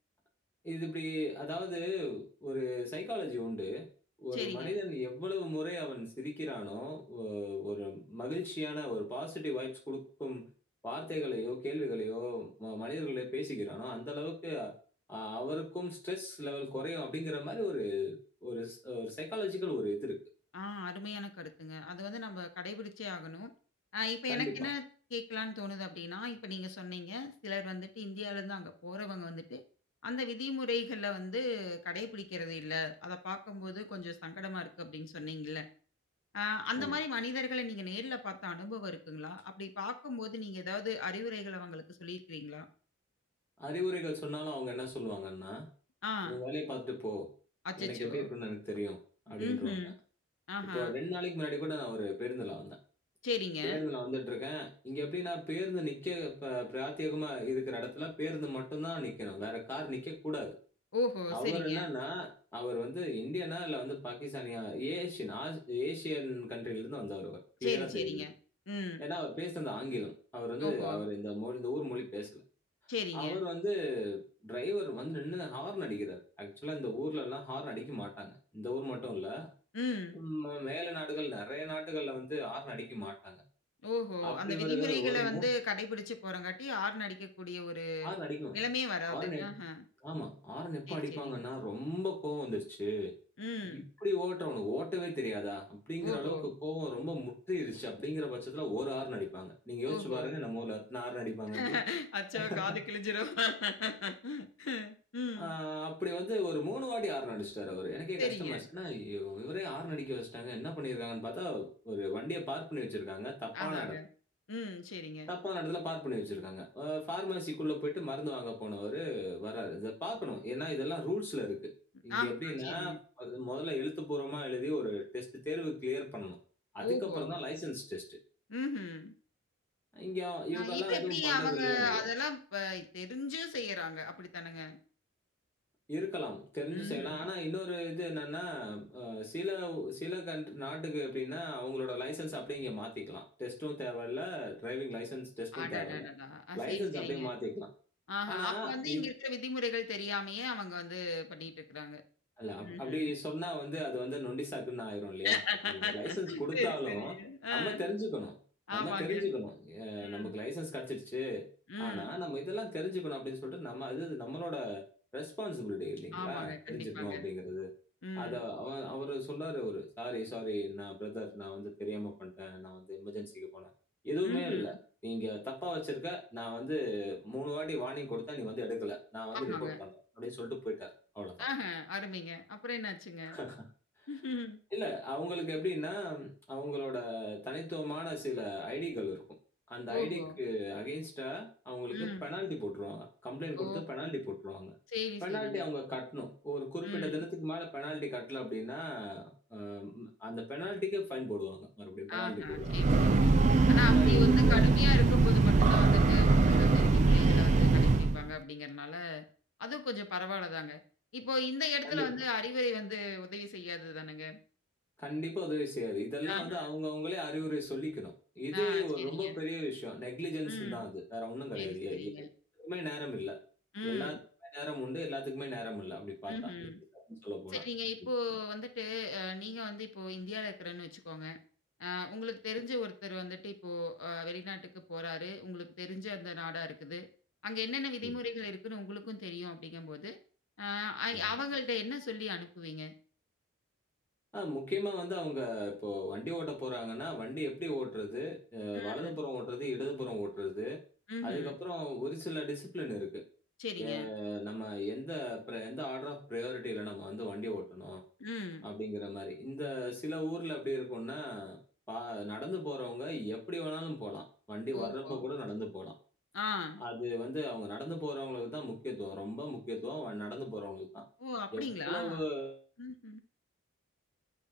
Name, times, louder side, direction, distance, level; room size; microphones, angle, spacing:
voice 1, 0.6-3.9 4.2-10.5 10.8-14.7 15.1-20.2 24.3-24.7 36.8-37.0 43.6-45.7 46.2-47.3 47.8-49.0 49.3-49.8 50.6-52.8 53.6-60.6 61.3-68.3 69.0-72.4 73.1-79.5 80.1-83.4 84.2-85.5 88.0-88.6 89.1-89.6 90.0-93.2 93.6-101.8 102.3-102.8 105.4-114.0 115.3-121.7 122.0-126.4 126.7-128.2 129.9-132.0 135.9-146.1 146.5-147.7 148.3-149.1 152.4-155.4 155.7-157.2 157.5-158.4 158.7-161.5 161.8-164.9 165.1-167.7 168.1-173.7 174.0-174.7 175.0-179.9 180.2-181.3 183.2-183.7 184.7-189.2 189.7-194.8 195.2-202.9 203.7-204.8 211.8-212.1 215.0-222.3 222.6-223.4 223.8-224.2 224.5-227.6 238.0-238.1 241.1-241.2 244.3-250.8 251.2-253.2 253.8-258.0 258.6-261.6 261.9-265.9 266.8-271.0 271.5-272.6, left 1 dB, 10° left, 1.4 m, -38 dB
voice 2, 4.3-4.8 20.5-23.5 23.9-24.8 25.1-29.6 30.0-35.7 36.3-42.7 46.0-46.4 47.6-48.3 49.3-49.9 50.5-50.9 53.2-53.9 60.9-61.9 67.6-68.3 68.7-69.0 70.6-71.1 72.9-73.4 79.7-80.2 83.8-88.1 88.5-89.8 90.9-91.4 93.4-93.9 96.0-96.5 99.8-100.3 101.5-105.6 108.2-108.7 113.5-114.1 114.5-115.3 122.1-123.0 126.8-127.4 128.5-129.1 130.5-134.8 136.7-137.3 145.5-147.3 148.1-152.0 152.6-153.1 155.2-157.9 158.7-159.3 160.0-160.3 161.7-162.2 166.1-167.3 168.0-168.4 174.2-174.6 179.3-179.8 181.4-183.4 184.1-184.6 189.9-190.4 191.9-192.3 193.6-194.2 194.9-195.7 196.8-197.2 202.1-203.3 203.7-209.3 209.6-210.8 211.1-214.4 216.2-216.7 218.5-219.3 220.5-220.8 221.5-222.3 223.7-224.2 226.3-226.8 227.6-231.4 231.8-237.1 237.4-240.2 240.6-242.9 248.7-249.2 251.1-251.6 253.6-254.1 258.2-258.7 264.7-265.2 266.3-266.8 271.2-272.2 272.8-273.2, left 4 dB, 80° left, 0.9 m, -37 dB
Breathing / Train, 202.5-208.3, right 3 dB, 35° right, 0.4 m, -23 dB
8.6 x 3.4 x 5.2 m
head